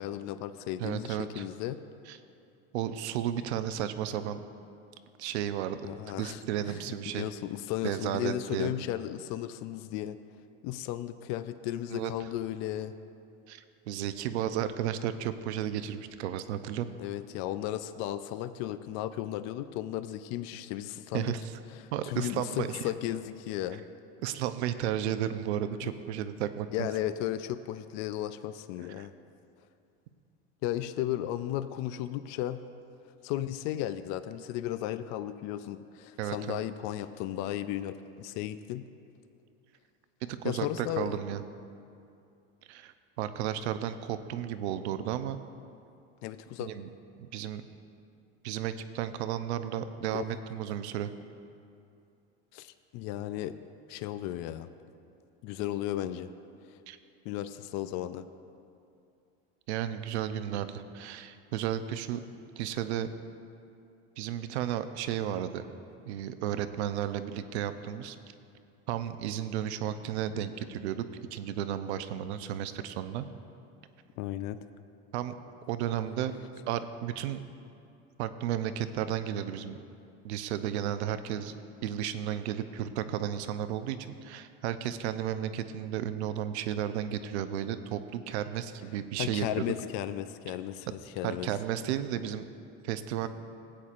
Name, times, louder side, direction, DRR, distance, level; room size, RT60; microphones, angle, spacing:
voice 1, 0.0-1.8 5.8-10.2 10.6-12.9 17.0-21.4 21.7-23.8 25.8-25.9 26.7-29.1 30.6-32.6 33.2-38.9 40.4-41.2 46.2-46.7 50.1-50.2 52.5-54.7 55.4-56.3 57.2-58.3 74.2-74.7 89.2-91.5, left 13 dB, 55° left, 12 dB, 0.5 m, -35 dB
voice 2, 0.8-1.5 2.1-2.2 2.7-4.4 5.2-5.9 6.2-7.3 7.8-8.7 11.9-12.1 13.5-17.0 21.1-21.4 21.9-22.8 24.2-26.9 29.0-29.1 36.2-36.6 40.3-41.4 42.7-45.4 46.6-46.9 47.2-47.6 48.4-51.1 56.9-57.0 59.7-62.2 62.6-63.1 64.2-65.6 66.1-68.2 68.9-73.3 75.1-75.3 75.7-76.3 76.7-77.4 78.2-79.8 80.2-81.5 81.8-89.7 91.2-92.4 92.8-93.3, right 10 dB, 90° right, 11 dB, 0.6 m, -33 dB
18.0 x 8.7 x 2.5 m, 2.5 s
supercardioid pair, 120°, 32 cm